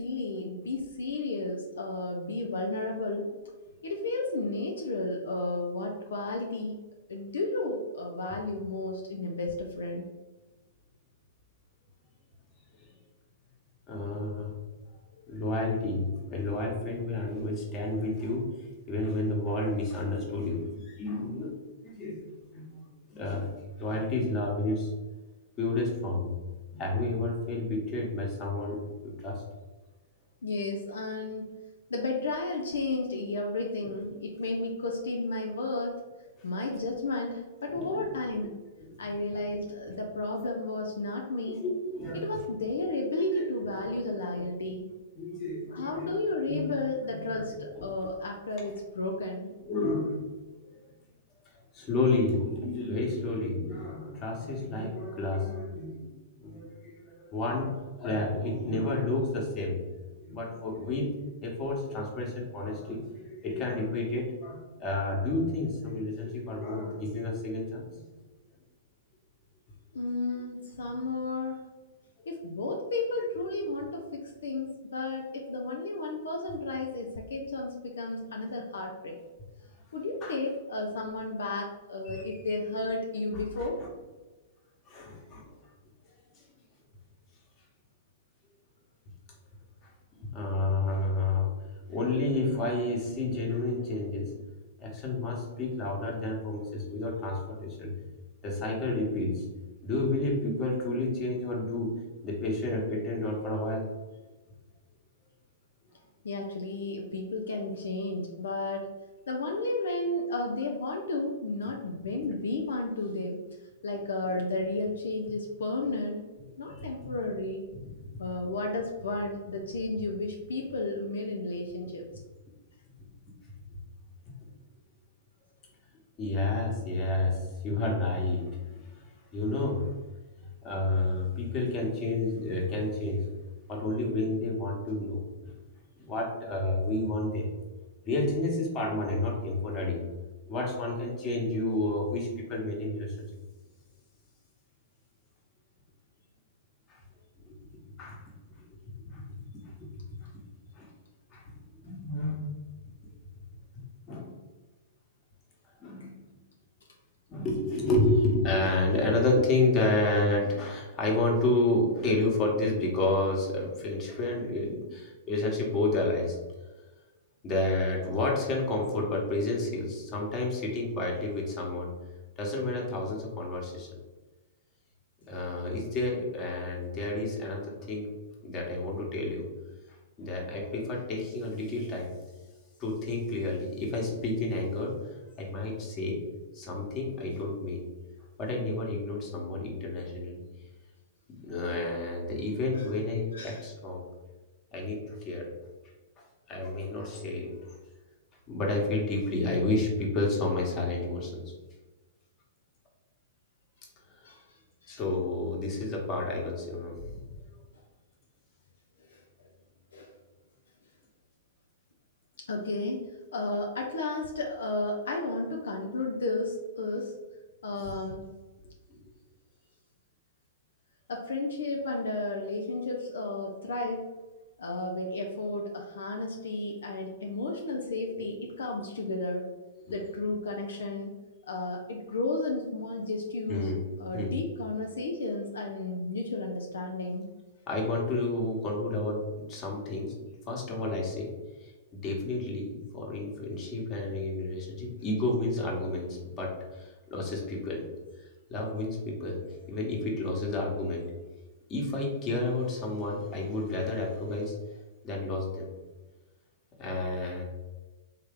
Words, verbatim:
Clean, be serious, uh, be vulnerable. It feels natural. Uh, what quality do you uh, value most in a best friend? Loyalty. A loyal friend will will stand with you even when the world misunderstood you. Uh, Loyalty is love in its purest form. Have you ever felt betrayed by someone you trust? Yes, and the betrayal changed everything. It made me question my worth, my judgment, but over time, I realized the problem was not me, it was their ability to value the loyalty. How do you rebuild the trust uh, after it's broken? Slowly, very slowly. Trust is like glass. One crack, it never looks the same. But for, with efforts, transparency, and honesty, it can repeat it. Uh, do you think some relationships are worth giving a second chance? Mm, some more. If both people truly want to fix things, but if the only one person tries, a second chance becomes another heartbreak. Would you take uh, someone back uh, if they hurt you before? Uh, Only if I see genuine changes. Action must speak louder than promises without transportation. The cycle repeats. Do you believe people truly change or do they patient, pretend on for a while? Yeah, actually, people can change, but the only when uh, they want to, not when we want to. They like uh, the real change is permanent, not temporary. Uh, what does one the change you wish people made in relationships? Yes, yes, you are right. You know, uh, people can change, uh, can change, but only when they want to know what uh, we want them. Real changes is permanent, not temporary. What's one can change you, uh, wish people made in relationship? And another thing that I want to tell you for this because uh, friendship and re- relationship both allies that words can comfort but presence heals. Sometimes sitting quietly with someone doesn't matter thousands of conversation. Uh, is there and there is another thing that I want to tell you that I prefer taking a little time to think clearly. If I speak in anger, I might say something I don't mean, but I never ignored someone internationally. And even when I act strong, I need to care. I may not say it, but I feel deeply. I wish people saw my silent emotions. So this is the part I can say. You know. Okay. Uh, at last, uh, I want to conclude this is um, a friendship and uh, relationships uh, thrive uh, when effort, uh, honesty, and emotional safety it comes together. The true connection uh, it grows in small gestures, Hmm. uh, Hmm. deep conversations, and mutual understanding. I want to conclude about some things. First of all, I say definitely for in friendship and in relationship, ego wins arguments but loses people. Love wins people even if it loses the argument. If I care about someone, I would rather apologize than lose them. And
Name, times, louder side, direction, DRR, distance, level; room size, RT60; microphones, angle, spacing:
voice 1, 0.0-3.3 3.8-6.8 7.1-10.0 30.4-31.5 31.9-36.0 36.4-38.5 39.0-41.6 42.1-44.9 45.7-49.5 69.9-71.7 72.3-79.2 79.9-83.8 106.2-108.9 109.3-113.4 113.8-116.2 116.6-117.6 118.2-122.0 192.7-192.9 193.3-193.7 204.2-204.4 204.8-205.0 209.1-209.2 209.9-210.1 212.5-217.2 217.6-218.3 221.1-224.1 224.6-229.5 229.9-231.1 231.5-233.7 234.0-237.3, left 2 dB, 75° left, 1 dB, 0.5 m, -33 dB
voice 2, 13.9-14.6 15.3-18.5 18.9-21.6 21.8-24.9 25.6-26.3 26.7-29.4 37.7-38.0 38.9-39.1 41.5-42.3 43.4-43.5 44.3-44.4 45.1-46.1 46.5-46.7 47.1-47.9 49.6-50.3 51.7-56.1 56.4-59.8 60.2-61.1 61.4-68.0 72.2-72.3 80.2-80.4 82.1-82.2 83.3-83.9 84.9-85.5 90.3-91.5 91.9-94.3 94.8-97.9 98.4-99.4 99.8-102.0 102.2-103.9 116.7-116.9 117.7-117.9 118.1-118.2 126.2-129.0 129.3-129.9 130.6-133.3 133.7-135.5 136.0-137.5 138.0-140.0 140.4-143.3 146.9-147.0 147.5-147.6 148.0-148.2 149.0-149.4 149.8-150.3 150.8-150.9 151.3-151.4 151.8-152.5 154.1-154.4 155.8-156.2 157.3-166.4 167.4-171.9 172.4-173.9 175.3-178.1 178.4-179.5 180.2-182.1 182.8-184.9 185.4-186.2 186.5-187.8 188.4-190.4 191.4-194.0 194.7-195.5 196.5-197.5 198.5-201.4 204.2-204.3 204.9-207.3 218.9-219.0 228.2-228.3 229.9-230.0 233.5-233.8 234.1-234.4 237.7-239.2 239.5-240.1 240.5-241.3 241.6-241.7 242.0-247.9 248.5-251.0 251.7-254.5 255.0-255.7 256.8-257.4, left 2 dB, 30° left, -1 dB, 1.2 m, -30 dB
3.6 x 2.7 x 3.6 m, 1.2 s
hypercardioid pair, 110°, 0 cm